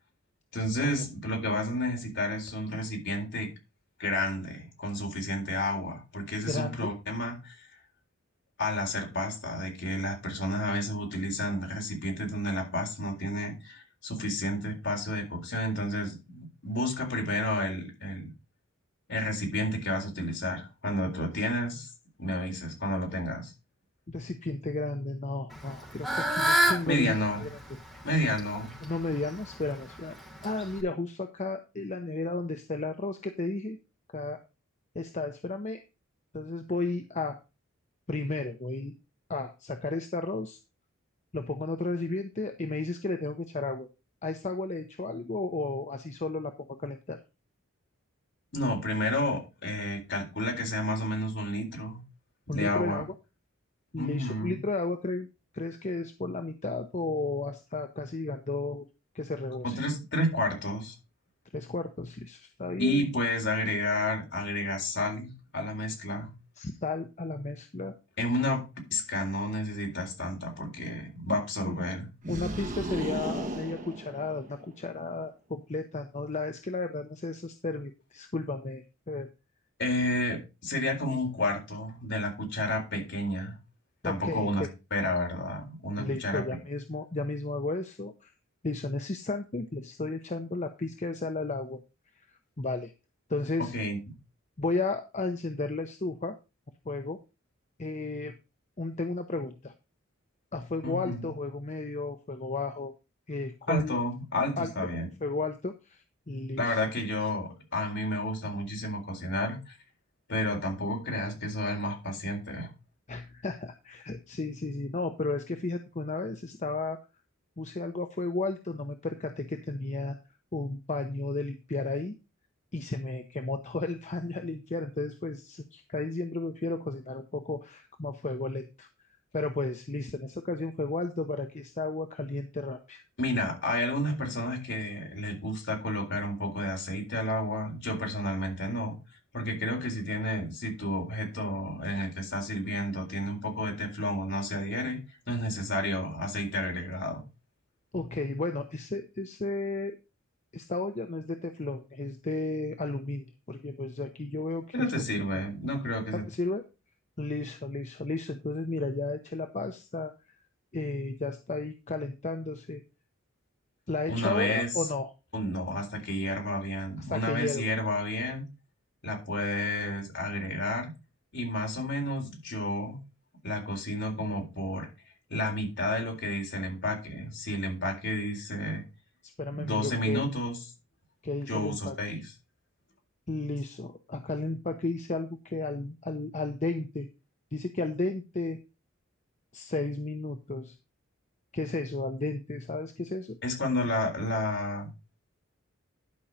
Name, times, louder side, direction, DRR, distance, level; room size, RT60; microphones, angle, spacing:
voice 1, 0.5-3.5 4.0-7.5 8.6-18.3 19.1-21.9 22.2-23.5 26.9-27.5 28.0-28.7 48.5-52.0 52.5-53.0 54.0-54.6 59.6-61.0 62.8-66.3 68.2-68.6 68.9-72.1 79.8-83.6 84.0-86.4 93.6-94.1 100.8-101.3 103.7-105.1 106.6-109.8 110.3-112.7 133.2-139.0 139.3-145.0 145.3-147.2 154.7-156.2 164.1-164.7 165.3-168.4 169.0-170.9 171.3-173.0 173.4-174.9 175.3-178.8 179.5-180.6 181.5-182.3 193.4-194.9, left 1 dB, 60° left, 1 dB, 4.2 m, -31 dB
voice 2, 6.5-6.9 24.1-27.6 28.8-30.2 30.4-33.8 34.1-34.4 34.9-35.8 36.3-37.4 38.1-38.9 39.3-40.6 41.3-43.9 44.2-46.5 46.8-47.2 52.5-53.0 53.9-55.3 55.5-58.9 59.1-59.8 61.5-63.1 66.6-67.9 71.7-71.8 72.3-79.3 84.0-84.7 86.0-88.3 88.6-91.8 92.6-92.9 93.3-93.7 94.6-96.4 96.9-97.2 97.8-98.3 98.8-99.7 100.5-102.9 103.3-104.0 104.6-104.7 105.2-106.8 113.1-117.0 117.6-120.2 120.5-122.1 122.7-128.9 129.3-133.0 147.9-150.0 150.5-154.7 156.1-156.6 157.2-160.1 160.7-162.8 163.9-165.1 167.0-167.7 179.4-180.2 181.2-181.9 183.3-187.1 187.5-188.6 189.5-190.7 191.5-193.4, left 3 dB, 35° left, 6 dB, 0.8 m, -33 dB
Fowl / Bird, 25.5-30.8, right 1 dB, ahead, 3.3 m, -30 dB
sound 1, 72.2-74.7, right 1 dB, 40° right, 1.5 m, -35 dB
11.5 x 5.5 x 4.9 m, 0.28 s
head